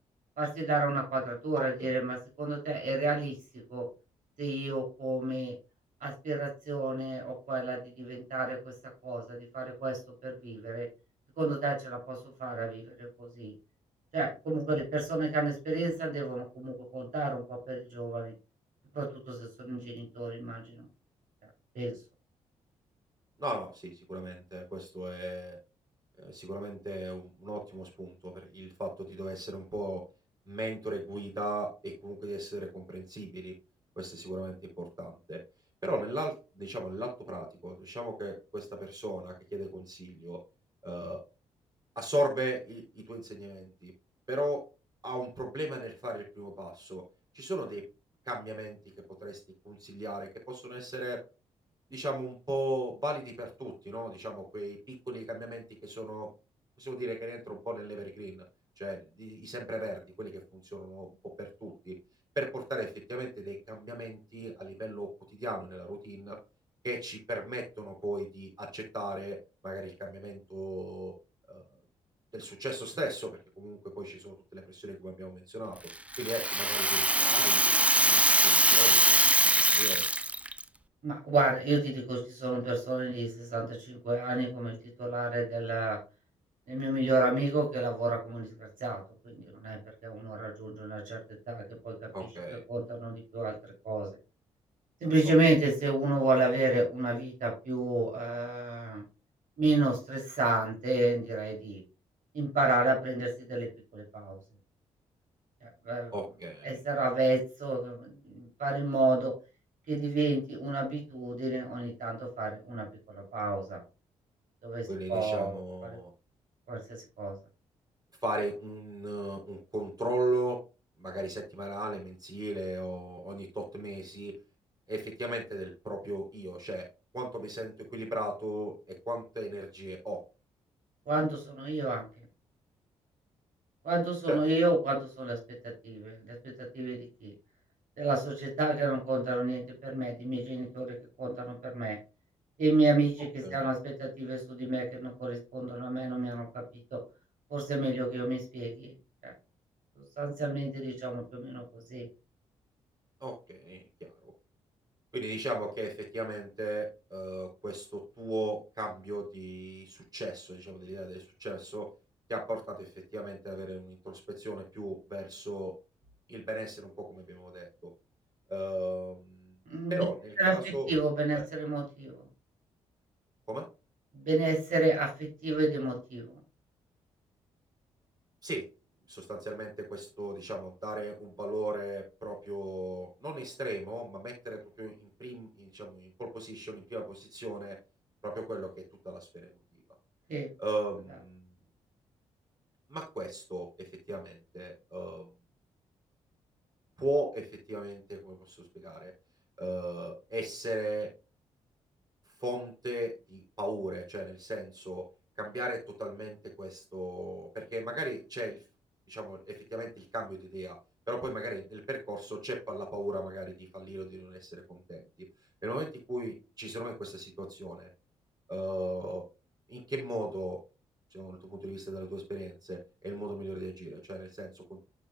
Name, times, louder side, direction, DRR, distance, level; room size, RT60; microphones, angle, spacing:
voice 1, 0.4-3.4 3.7-3.8 4.4-5.5 6.0-8.7 9.0-10.9 11.4-13.5 14.1-18.3 18.9-20.9 21.7-21.9 81.0-86.0 86.7-92.1 92.7-93.6 93.8-94.2 95.0-99.0 99.6-101.8 102.3-104.4 105.6-106.1 106.6-109.3 109.9-113.8 114.6-116.0 116.7-117.3 131.1-132.0 133.8-135.4 135.6-137.3 138.0-142.0 142.6-146.6 146.9-147.0 147.5-148.9 149.2-149.3 150.0-152.1 169.7-170.0 170.4-172.2 174.1-176.4 190.3-190.5, right 2 dB, 60° right, -1 dB, 3.8 m, -31 dB
voice 2, 1.5-1.9 23.4-25.6 26.2-30.0 30.5-33.5 34.0-35.4 35.8-40.4 40.8-41.2 42.0-43.9 44.3-44.6 45.0-47.0 47.3-47.8 48.3-48.8 49.2-51.2 51.9-54.8 55.1-56.3 56.8-58.4 58.8-61.1 61.4-62.0 62.4-66.4 66.8-69.4 69.6-71.1 71.5-71.6 72.3-75.8 76.2-80.0 92.1-92.6 106.1-106.8 114.9-116.1 118.2-120.6 121.0-124.4 124.9-126.9 127.1-128.8 129.1-130.2 134.3-134.4 143.4-143.7 153.2-154.3 155.1-161.9 162.3-165.7 166.3-167.9 168.5-169.5 169.9-170.9 171.3-171.4 173.5-173.7 178.4-178.7 179.1-187.8 188.2-189.5 190.6-191.5 192.9-195.3 197.0-199.1 199.6-201.1 202.4-205.0 205.4-208.6 209.1-210.8 211.1-215.0 215.6-217.9 218.5-219.2 219.7-220.6 221.1-224.8, right 1 dB, 25° right, 1 dB, 4.1 m, -37 dB
Rattle (instrument), 75.9-80.6, right 1 dB, 10° right, 0.5 m, -23 dB
9.3 x 6.6 x 2.5 m, 0.30 s
hypercardioid pair, 45°, 15 cm